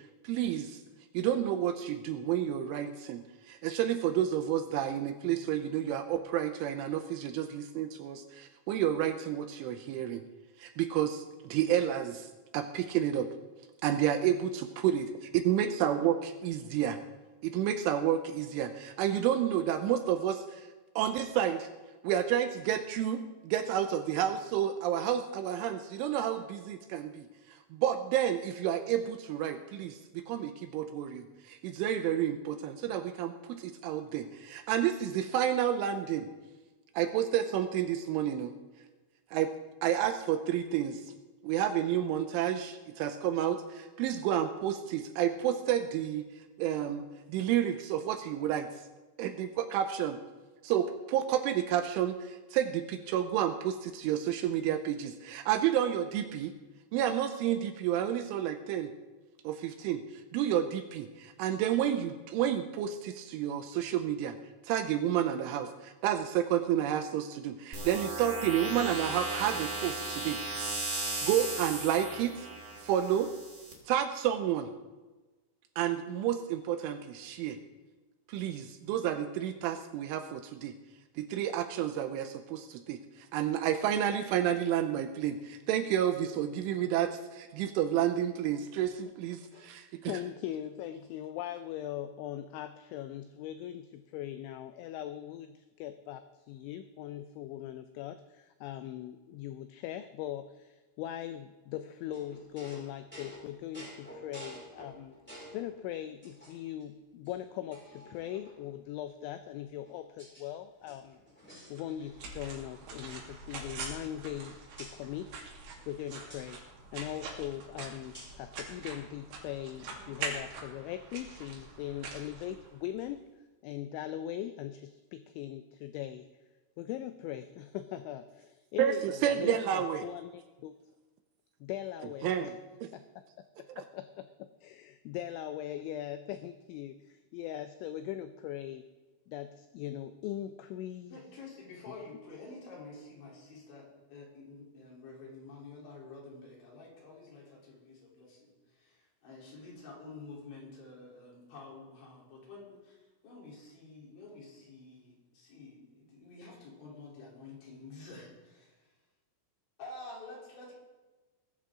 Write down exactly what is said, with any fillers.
Please, you don't know what you do when you're writing, especially for those of us that are in a place where you know you are upright, you are in an office, you're just listening to us. When you're writing what you're hearing, because the Ellas are picking it up and they are able to put it, it makes our work easier. It makes our work easier. And you don't know that most of us on this side, we are trying to get through, get out of the house. So our house, our hands, you don't know how busy it can be. But then, if you are able to write, please become a keyboard warrior. It's very, very important so that we can put it out there. And this is the final landing. I posted something this morning. oh. I, I asked for three things. We have a new montage. It has come out. Please go and post it. I posted the um, the lyrics of what you would write, eh, the caption. So po- copy the caption, take the picture, go and post it to your social media pages. Have you done your D P? Me, I'm not seeing D P. I only saw like ten or fifteen. Do your D P, and then when you when you post it to your social media, tag a woman and a half. That's the second thing I asked us to do. Then the third thing, a woman and a half has a post today. Go and like it, follow, tag someone, and most importantly, share. Please, those are the three tasks we have for today. The three actions that we are supposed to take. And I finally, finally land my plane. Thank you, Elvis, for giving me that gift of landing planes. Tracy, please. You can. Thank you, thank you. While we're on actions, we're going to pray now. Ella, we would get back to you, wonderful woman of God. Um, you would share, but while the flow is going like this, we're going to pray. Um, we're going to pray. If you want to come up to pray, we would love that. And if you're up as well, um, we want you to join us in interceding. Nine days to commit. We're going to pray. And also, um, Pastor Eden did say, you heard her correctly, she's in Elevate Women in Dalloway, and she's speaking today. We're going to pray. Tracy, say Delaware. Delaware. Delaware, yeah, thank you. Yeah, so we're going to pray that, you know, increase. Tracy, before you pray, anytime I see my sister, uh, um, Reverend Emanuela Rothenberg, I like, I always like her to release a blessing. Uh, she leads her own movement, uh, um, Power Wuhan. But when when we see when we see see, we have to honor the anointings. Ah, let's let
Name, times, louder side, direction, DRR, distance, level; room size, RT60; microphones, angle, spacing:
voice 1, 0.2-0.8 1.1-10.2 10.6-13.3 13.8-15.1 15.3-17.0 17.4-20.7 21.0-21.7 22.0-27.3 27.7-36.3 37.0-38.5 39.3-39.5 39.8-41.0 41.4-46.2 46.6-48.7 49.2-50.2 50.6-56.5 56.9-58.9 59.4-60.0 60.3-64.4 64.6-70.4 71.2-72.5 72.8-73.3 73.9-74.7 75.8-77.6 78.3-80.7 81.2-83.0 83.3-90.2 128.8-130.1 132.2-132.5, right 10 dB, 80° right, 7 dB, 3.0 m, -30 dB
sound 1, 67.7-73.7, right 2 dB, 25° right, 2.0 m, -36 dB
voice 2, 90.1-96.2 96.5-105.2 105.5-111.2 111.7-115.4 115.9-116.6 116.9-123.2 123.6-126.3 126.8-130.7 131.6-132.3 132.9-133.0 133.9-134.1 134.6-137.0 137.3-138.8 139.3-141.2, left 12 dB, 85° left, 9 dB, 2.7 m, -40 dB
sound 2, 102.1-105.7 106.2-106.8 107.2-107.3 107.7-108.8 109.5-110.5 110.8-112.3 112.6-112.8 113.1-114.4 114.8-115.0 116.3-116.5 118.1-118.5, equal, ahead, 4.6 m, -51 dB
sound 3, 111.8-123.1, right 4 dB, 65° right, 4.4 m, -44 dB
voice 3, 141.1-158.8 159.8-160.7, left 3 dB, 60° left, -4 dB, 5.9 m, -49 dB
21.0 x 11.0 x 3.8 m, 1.2 s
omnidirectional pair, 6.0 m